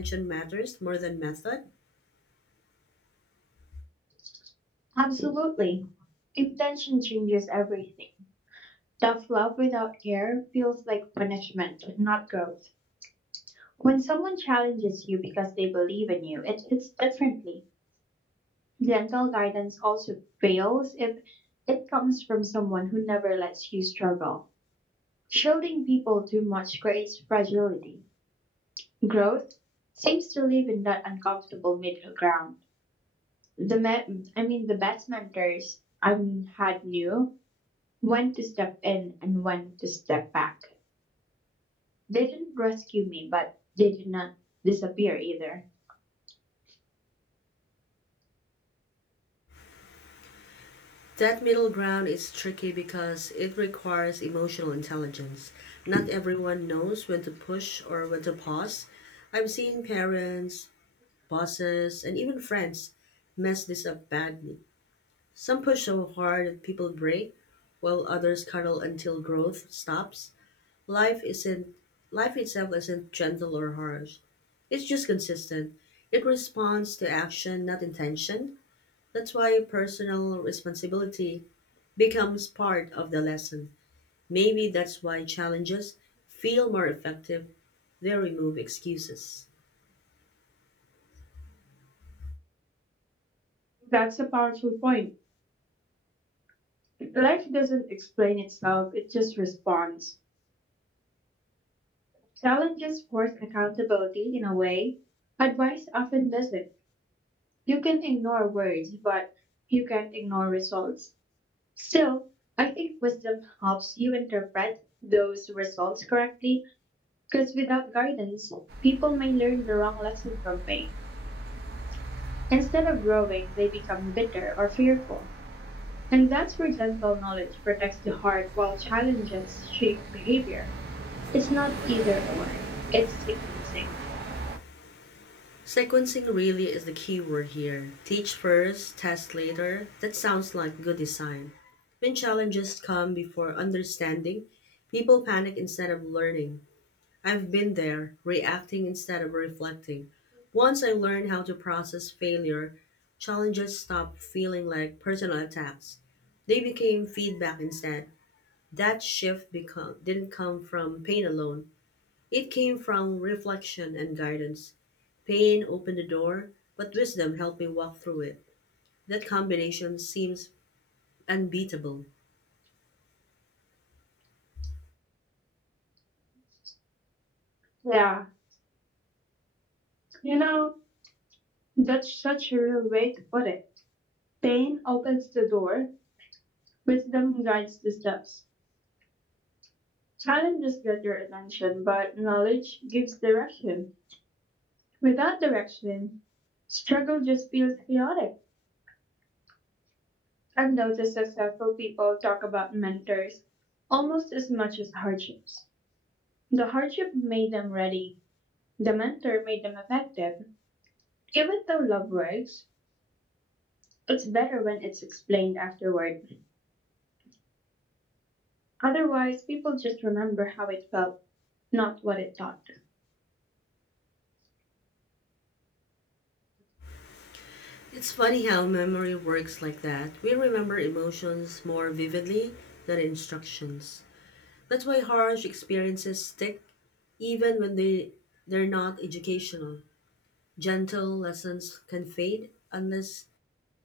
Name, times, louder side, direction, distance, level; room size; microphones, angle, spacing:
voice 1, 0.0-1.6 49.6-60.7 61.3-62.9 63.4-64.5 65.4-67.3 67.8-70.3 70.9-71.7 72.1-74.2 74.7-75.7 76.1-78.5 79.1-81.4 82.0-83.7 84.3-85.9 86.4-87.5 88.0-89.4 133.8-141.5 142.0-144.4 144.9-146.6 147.2-150.0 150.5-152.7 153.2-154.1 154.3-155.9 156.5-158.1 158.8-161.6 162.3-164.7 165.3-166.5 166.8-168.3 169.1-170.5 171.3-172.0 226.9-234.0 234.7-236.5 237.2-238.1 238.5-239.8 240.6-242.5 242.7-243.2, left 3 dB, 65° left, 0.5 m, -29 dB
voice 2, 5.0-5.9 6.3-7.8 9.0-12.5 13.8-16.5 17.0-17.6 18.8-20.1 20.4-21.1 21.7-24.4 25.3-28.0 29.0-29.4 30.0-32.5 33.6-35.7 36.0-37.2 38.0-40.5 42.1-43.4 43.8-44.3 44.6-45.6 55.9-56.0 93.9-95.1 97.1-97.8 98.2-100.1 102.4-104.9 105.4-106.6 107.7-109.2 109.7-110.9 111.8-112.2 112.6-114.7 115.0-116.6 117.3-120.9 122.5-125.3 126.1-130.7 131.3-132.6 132.9-133.0 133.5-133.9 177.8-178.3 180.2-180.7 181.8-183.6 184.4-185.9 186.9-188.4 190.2-193.9 195.0-196.1 196.7-198.3 200.6-203.3 203.9-205.6 206.5-208.1 208.8-210.3 211.3-212.6 214.1-216.1 218.8-221.1 221.7-222.5, right 1 dB, 10° right, 0.5 m, -27 dB
sound 1, 118.7-134.6, right 2 dB, 60° right, 0.5 m, -38 dB
2.5 x 2.4 x 2.6 m
head